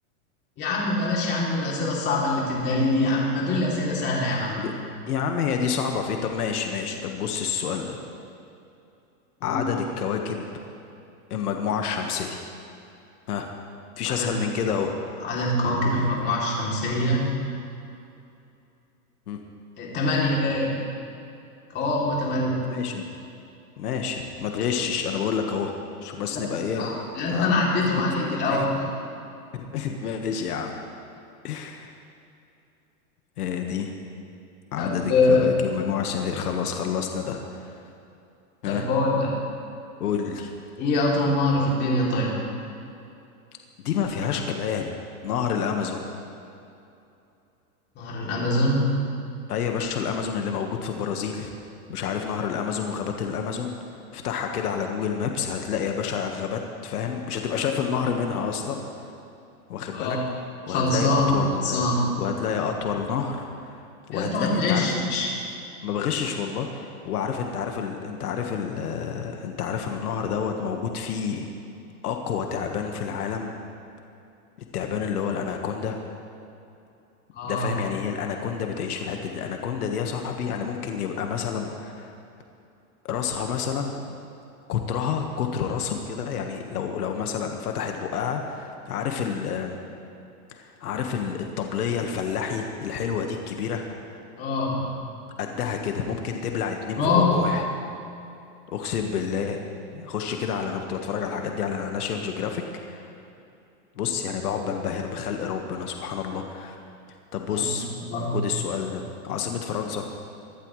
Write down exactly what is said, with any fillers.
يا عم بلاش يا عم الأسئلة الصعبة اللي بتداني دي يا عم، ما تقول لي أسئلة سهلة يا عم. يا يا عم هي دي صعبة في إيه؟ طب ماشي ماشي، طب بص السؤال ده. عدد الكواكب المجموعة الشمسية. ها، مفيش أسهل عدد من كده أهو. عدد كواكب المجموعة الشمسية. مم. إيه، تمانية باين. اه هما تمانية. ماشي ماشي، ما تغشش، أنا بقول لك أهو عشان بس نبقى إيه. اه لأن أنا ها. عديتهم عليك الأول. ماشي يا عم. إيه دي؟ عدد طب الكواكب المجموعة الشمسية، خلاص خلصنا ده. طب ها، بقول لك، قول لي. إيه أطول نهر في الدنيا طيب؟ دي ما فيهاش كلام، نهر الأمازون. نهر الأمازون. أيوة يا باشا، الأمازون اللي موجود في البرازيل. مش عارف نهر الأمازون وغابات الأمازون؟ افتحها كده على جوجل مابس هتلاقي يا باشا غابات، فاهم؟ مش هتبقى شايف النهر منها أصلا، واخد بالك؟ اه وهتلاقي خلصانة أطول خلصانة. وهتلاقي أطول نهر. يا اسطى ما وهتلاقي، أنت عارف، تغشش. ما بغشش والله. وعارف، أنت عارف ال... أنت عارف ال... آه، أنت عارف إن النهر دوت موجود فيه أقوى تعبان في العالم. التعبان اللي هو الأناكوندا. ده فاهم اه يعني ايه الاناكوندا بتعيش في الحته دي؟ الاناكوندا دي يا صاحبي يعني ممكن يبقى مثلا راسها مثلا قطرها قطر راسها كده، يعني لو لو مثلا فتحت بقها. عارف ال عارف ال- الطبلية الفلاحي الحلوة دي الكبيرة، اه قدها كده ممكن تبلع اتنين في بق اه واحد. اقسم بالله. خش كده على، انا كنت بتفرج على الحاجات دي على ناشيونال جيوغرافيك. بص يعني بقعد بنبهر بخلق ربنا سبحان الله. طب بص، خد السؤال ده. عاصمة فرنسا.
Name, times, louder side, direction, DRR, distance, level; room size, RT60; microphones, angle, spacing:
voice 1, 0.6-4.6 9.4-9.7 14.1-14.3 15.2-17.2 19.8-20.7 21.7-22.6 26.3-26.4 26.8-28.7 34.8-35.5 38.6-39.3 40.8-42.3 47.9-48.9 59.9-60.2 60.7-61.3 61.6-62.0 64.1-65.3 77.3-77.7 94.4-94.9 96.9-97.3 107.5-107.6 108.0-108.3, left 2 dB, 25° left, -4 dB, 3.0 m, -24 dB
voice 2, 5.1-8.0 9.4-10.6 11.3-12.4 13.3-13.5 14.0-15.2 19.3-19.4 22.7-23.1 23.8-27.5 28.3-28.7 29.5-30.7 31.4-31.9 33.4-34.0 34.7-37.8 38.6-38.9 40.0-40.5 43.8-44.9 45.2-46.0 49.5-51.5 51.9-53.7 54.1-58.8 59.7-60.2 60.7-61.9 62.2-63.8 64.1-64.9 65.8-71.5 72.0-73.6 74.7-76.0 77.4-82.1 83.0-84.2 84.7-89.8 90.5-93.8 94.1-94.2 95.4-97.6 98.7-99.6 99.9-103.1 104.0-106.8 107.3-107.9 108.3-110.1, left 7 dB, 80° left, 3 dB, 1.6 m, -29 dB
23.5 x 12.0 x 3.2 m, 2.7 s
supercardioid pair, 165°, 45 cm